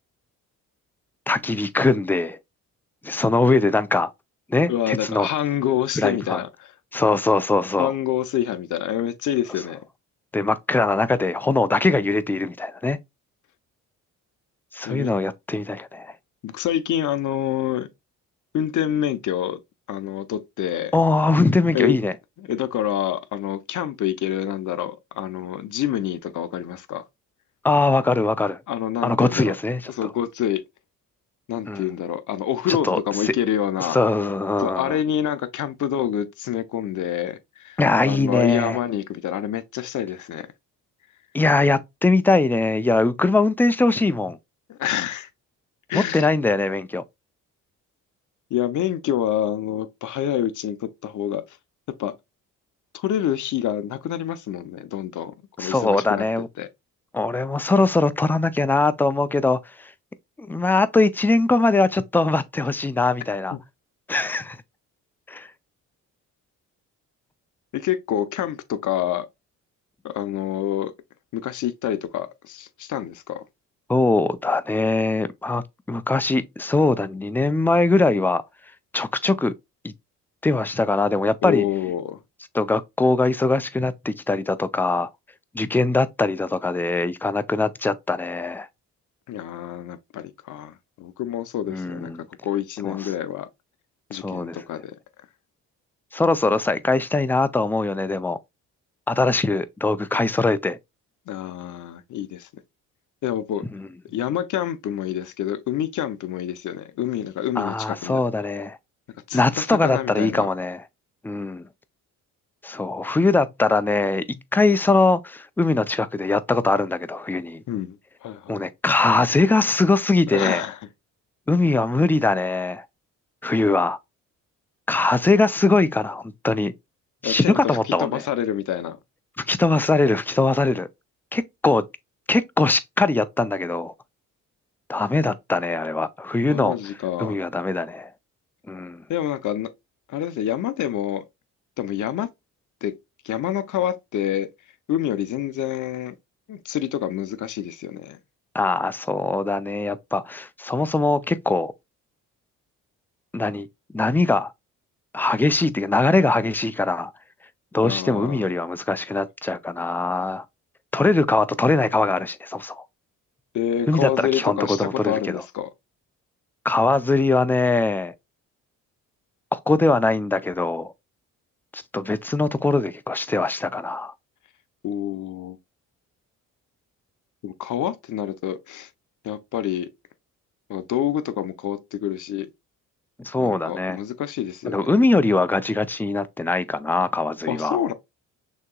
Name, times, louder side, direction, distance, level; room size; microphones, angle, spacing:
voice 1, 1.3-2.4 3.0-4.1 4.5-5.3 6.0-6.4 6.9-7.9 10.3-13.0 14.7-16.1 20.9-22.1 27.6-28.6 29.0-29.9 31.7-31.8 32.7-33.3 33.9-35.0 37.8-38.8 41.3-44.4 45.9-47.0 55.6-56.5 57.1-59.9 60.4-63.5 64.1-64.6 65.3-65.5 73.9-78.4 78.9-79.5 79.8-79.9 80.4-81.6 82.5-85.1 85.5-88.7 91.7-92.3 92.8-93.1 94.1-94.6 96.1-98.4 99.1-100.8 103.7-103.9 107.6-108.8 109.3-110.8 111.2-111.7 112.6-117.6 118.5-120.6 121.5-122.8 123.4-124.0 124.9-126.7 127.2-128.2 129.4-130.9 131.3-131.8 132.3-133.9 134.9-136.7 137.2-138.1 138.7-139.0 148.5-151.7 153.3-153.7 153.9-154.5 155.1-157.1 157.7-160.4 160.9-162.8 163.9-165.4 166.6-168.1 169.5-170.9 171.7-174.1 183.2-184.0 184.6-187.8, left 3 dB, 5° left, 0.3 m, -21 dB
voice 2, 4.7-6.5 7.8-9.8 14.8-15.1 16.4-17.9 18.5-19.6 19.9-20.9 21.7-22.0 22.5-27.0 28.7-29.5 29.9-30.6 31.5-34.0 34.6-40.5 44.7-45.3 45.9-46.3 48.5-51.4 52.0-52.1 52.9-56.2 56.6-56.7 63.5-63.6 67.7-69.3 70.0-70.9 71.3-73.4 81.4-82.2 89.3-92.1 92.4-93.5 94.1-94.9 101.3-102.5 103.2-103.6 104.1-108.2 109.3-110.5 117.7-118.6 120.3-120.8 127.2-129.0 136.4-137.4 139.1-139.7 140.1-141.2 141.8-142.3 142.8-142.9 143.2-144.5 144.9-146.1 146.5-148.2 157.8-158.5 163.5-165.7 174.8-175.6 177.4-178.9 179.2-179.9 180.7-182.5 183.4-184.9 187.5-187.9, left 11 dB, 60° left, 0.7 m, -27 dB
6.4 x 2.9 x 2.2 m
cardioid pair, 100°, 34 cm